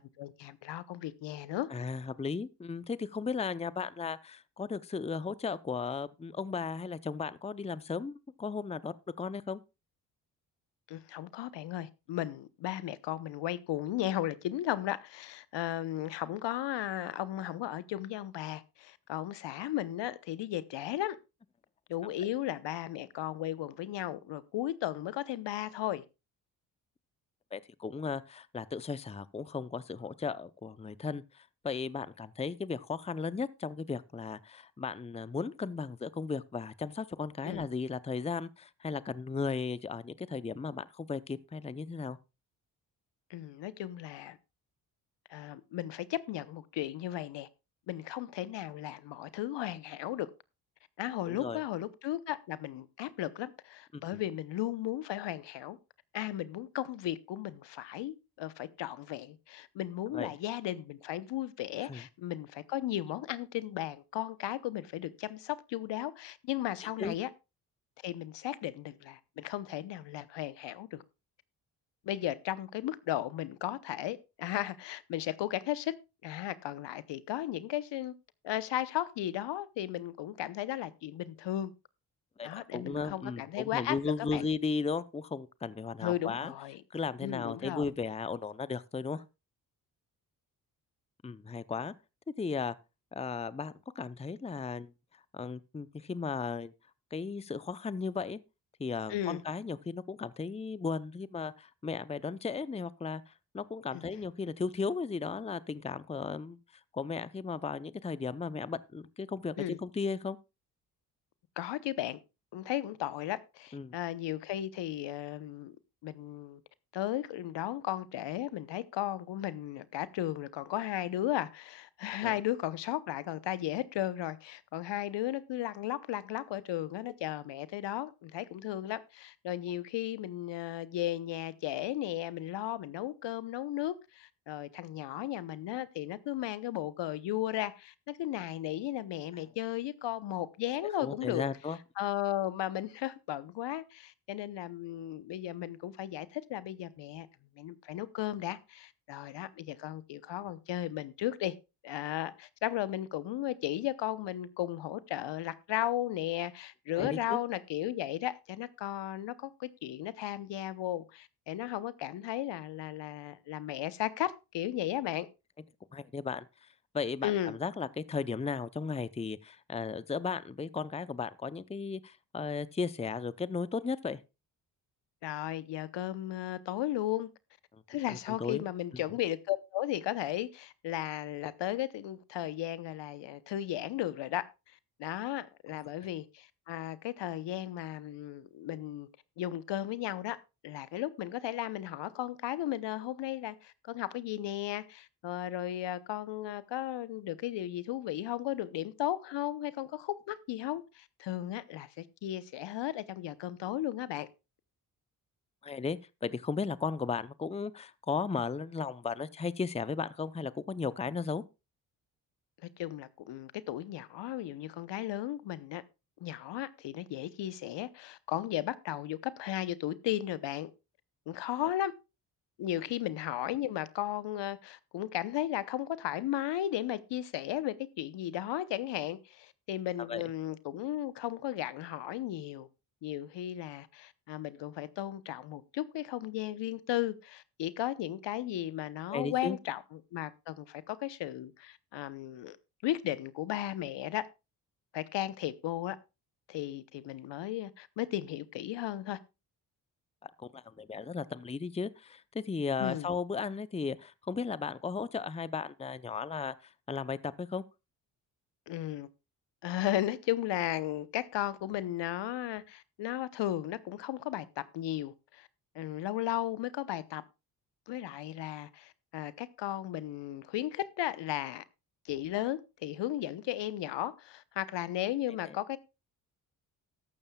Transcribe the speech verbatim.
về nhà mà lo công việc nhà nữa. À, hợp lý. Ừm, thế thì không biết là nhà bạn là có được sự hỗ trợ của, ừm, ông bà hay là chồng bạn có đi làm sớm, có hôm nào đón được con hay không? Ừm, hổng có bạn ơi, mình ba mẹ con mình quây quần với nhau là chính không đó. Ờm, hổng có, a ông hổng có ở chung với ông bà, còn ông xã mình á thì đi về trễ lắm, chủ Sao vậy? yếu là ba mẹ con quây quần với nhau, rồi cuối tuần mới có thêm ba thôi. Vậy thì cũng, a, là tự xoay sở, cũng không có sự hỗ trợ của người thân. Vậy bạn cảm thấy cái việc khó khăn lớn nhất trong cái việc là bạn, à, muốn cân bằng giữa công việc và chăm sóc cho con cái Ừm. là gì? Là thời gian hay là cần người ở những cái thời điểm mà bạn không về kịp hay là như thế nào? Ừm, nói chung là, à, mình phải chấp nhận một chuyện như vầy nè, mình không thể nào làm mọi thứ hoàn hảo được. Á, hồi Đúng lúc á, rồi. hồi lúc trước á là mình áp lực lắm, bởi Ừm. vì mình luôn muốn phải hoàn hảo. À, mình muốn công việc của mình phải, ờ, phải trọn vẹn, mình muốn là Vậy gia đình mình phải vui vẻ, mình phải có nhiều món ăn trên bàn, con cái của mình phải được chăm sóc chu đáo. Nhưng mà sau chứ. này á, thì mình xác định được là mình không thể nào làm hoàn hảo được. Bây giờ trong cái mức độ mình có thể, à, mình sẽ cố gắng hết sức, à, còn lại thì có những cái s ờ, sai sót gì đó thì mình cũng cảm thấy đó là chuyện bình thường. Vậy Đó, bạn để cũng, mình ơ, không có ừm, cảm thấy cũng quá hình áp dung, lực dung, á du bạn. di đi, đúng không? Cũng không cần phải hoàn hảo Ừ, đúng quá, rồi. cứ làm thế Ừm, nào đúng thấy rồi. vui vẻ, ổn ổn là được thôi, đúng không? Ừm, hay quá. Thế thì, à, ờ, bạn có cảm thấy là, ờ, ừm, khi mà cái sự khó khăn như vậy ấy, thì, ờ, con Ừm. cái nhiều khi nó cũng cảm thấy buồn khi mà mẹ về đón trễ này, hoặc là nó cũng cảm Ừm. thấy nhiều khi là thiếu thiếu cái gì đó là tình cảm của của mẹ khi mà vào những cái thời điểm mà mẹ bận cái công việc ở trên Ừm. công ty hay không? Có chứ bạn, ừm, thấy cũng tội lắm. Ừm. Ờ, nhiều khi thì, ờ, mình tới đón con trễ, mình thấy con của mình cả trường rồi còn có hai đứa à, hai Vậy. đứa còn sót lại còn ta về hết trơn rồi, còn hai đứa nó cứ lăn lóc, lăn lóc ở trường á, nó chờ mẹ tới đón, mình thấy cũng thương lắm. Rồi nhiều khi mình, ờ, về nhà trễ nè, mình lo mình nấu cơm, nấu nước, rồi thằng nhỏ nhà mình á, thì nó cứ mang cái bộ cờ vua ra, nó cứ nài nỉ với là "Mẹ, mẹ chơi với con một ván Lại thôi không có cũng thời được." gian, đúng không? Ờ, mà mình á bận quá, cho nên là, ừm, bây giờ mình cũng phải giải thích là "Bây giờ mẹ mẹ phải nấu cơm đã, rồi đó, bây giờ con chịu khó con chơi mình trước đi." Đó, xong rồi mình cũng, ơ, chỉ cho con mình cùng hỗ trợ lặt rau nè, Hay rửa đấy chứ. rau nè, kiểu vậy đó, cho nó co nó có cái chuyện nó tham gia vô, để nó hông có cảm thấy là là là là mẹ xa cách, kiểu vậy á bạn. Cách cũng hay đấy bạn. Vậy bạn Ừm. cảm giác là cái thời điểm nào trong ngày thì, ờ, giữa bạn với con gái của bạn có những cái, ờ, chia sẻ rồi kết nối tốt nhất vậy? Rồi, giờ cơm, ơ, tối luôn, Ừm, tức là ăn cơm sau khi tối, mà mình chuẩn ừm. bị được cơm tối thì có thể là là tới cái t thời gian, gọi là, à, thư giãn được rồi đó. Đó, là bởi vì, à, cái thời gian mà, ừm, mình dùng cơm với nhau đó, là cái lúc mình có thể la mình hỏi con cái của mình, ờ, "Hôm nay là con học cái gì nè? Ờ, rồi, ờ, con, ơ, có được cái điều gì thú vị hông? Có được điểm tốt hông? Hay con có khúc mắc gì hông?" Thường á là sẽ chia sẻ hết ở trong giờ cơm tối luôn á bạn. Hay đấy. Vậy thì không biết là con của bạn nó cũng có mở l lòng và nó hay chia sẻ với bạn không? Hay là cũng có nhiều cái nó giấu? Nói chung là cũng cái tuổi nhỏ, ví dụ như con gái lớn của mình á, nhỏ á thì nó dễ chia sẻ, còn giờ bắt đầu vô cấp hai, vô tuổi teen rồi bạn, cũng khó lắm. Nhiều khi mình hỏi nhưng mà con, ơ, cũng cảm thấy là không có thoải mái để mà chia sẻ về cái chuyện gì đó chẳng hạn, thì À, mình, vậy. ừm, cũng không có gặng hỏi nhiều. Nhiều khi là, à, mình cũng phải tôn trọng một chút cái không gian riêng tư, chỉ có những cái gì mà Hay nó đấy chứ. quan trọng mà cần phải có cái sự, ờm, quyết định của ba mẹ đó, phải can thiệp vô á, thì thì mình mới, ơ, mới tìm hiểu kỹ hơn thôi. Bạn cũng là người mẹ rất là tâm lý đấy chứ. Thế thì, ờ, Ừm. sau bữa ăn ấy thì không biết là bạn có hỗ trợ hai bạn, à, nhỏ là, à, làm bài tập hay không? Ừm, ờ, nói chung là các con của mình nó nó thường nó cũng không có bài tập nhiều, ừm, lâu lâu mới có bài tập. Với lại là, à, các con mình khuyến khích á là chị lớn thì hướng dẫn cho em nhỏ, hoặc là nếu như Hay mà đấy. có cái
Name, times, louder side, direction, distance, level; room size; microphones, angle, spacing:
voice 1, 0.0-1.7 10.9-21.2 21.9-26.0 37.4-37.7 43.3-44.4 45.3-47.5 47.9-50.3 51.0-55.8 56.1-67.3 68.0-71.0 72.0-75.9 76.2-78.1 78.4-81.7 82.4-84.4 86.0-86.8 87.2-87.9 99.1-99.4 103.9-104.0 109.6-109.8 111.6-112.2 112.5-115.8 116.0-116.6 116.9-141.4 142.0-147.3 147.6-151.5 151.8-165.3 167.2-167.6 175.2-177.3 177.9-184.5 185.0-189.1 189.4-204.3 212.6-215.8 216.2-220.7 221.3-221.9 222.6-232.7 233.0-242.6 242.8-244.3 244.9-246.0 246.5-249.2 252.8-253.1 258.7-259.1 259.6-265.5 265.7-267.2 267.9-271.6 272.0-275.8, left 13 dB, 65° left, 0.9 m, -35 dB
voice 2, 1.7-8.1 8.4-9.6 27.5-42.2 51.2-51.6 60.1-60.3 61.8-62.0 67.0-67.1 82.4-86.5 86.9-89.2 91.2-91.9 92.4-92.7 93.1-94.9 95.3-96.7 97.1-98.4 98.8-106.6 106.9-110.4 113.7-114.0 122.2-122.3 141.0-141.8 157.0-157.4 165.9-174.2 177.7-177.8 178.1-178.6 205.6-211.4 230.1-230.2 239.1-239.6 250.2-257.6 275.5-275.6, left 5 dB, 15° left, 0.6 m, -36 dB
14.0 x 12.0 x 2.3 m
hypercardioid pair, 45°, 46 cm